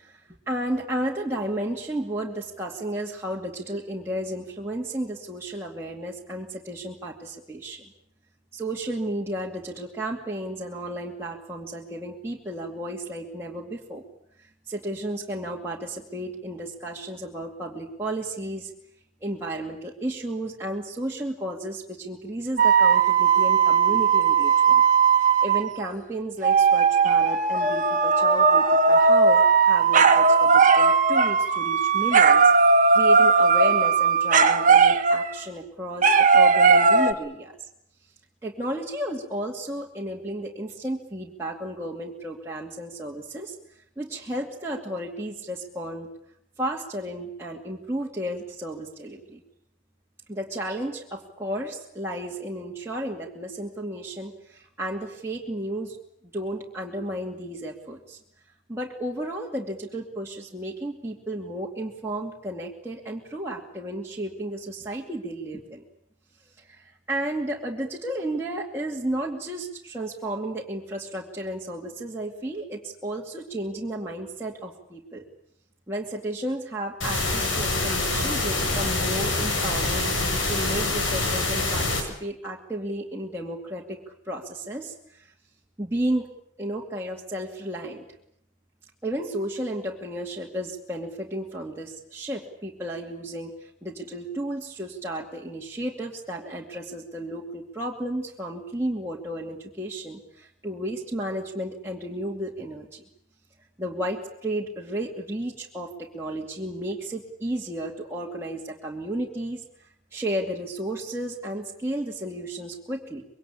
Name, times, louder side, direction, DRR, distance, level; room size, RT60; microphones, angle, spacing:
voice 1, 0.0-7.9 8.5-14.0 14.4-18.7 19.2-24.8 25.4-37.5 38.4-43.6 44.0-46.1 46.6-49.4 50.3-56.0 56.3-58.2 58.7-65.8 66.6-75.2 75.9-80.1 80.5-85.3 85.8-86.3 86.6-88.0 89.0-103.0 103.8-113.2, right 1 dB, 10° right, -3 dB, 2.5 m, -33 dB
sound 1, 22.6-25.7 26.4-35.4 36.0-37.1, right 5 dB, 40° right, 1.6 m, -18 dB
sound 2, 77.0-82.0, left 2 dB, 70° left, 7.2 m, -25 dB
25.5 x 23.0 x 8.7 m, 0.73 s
head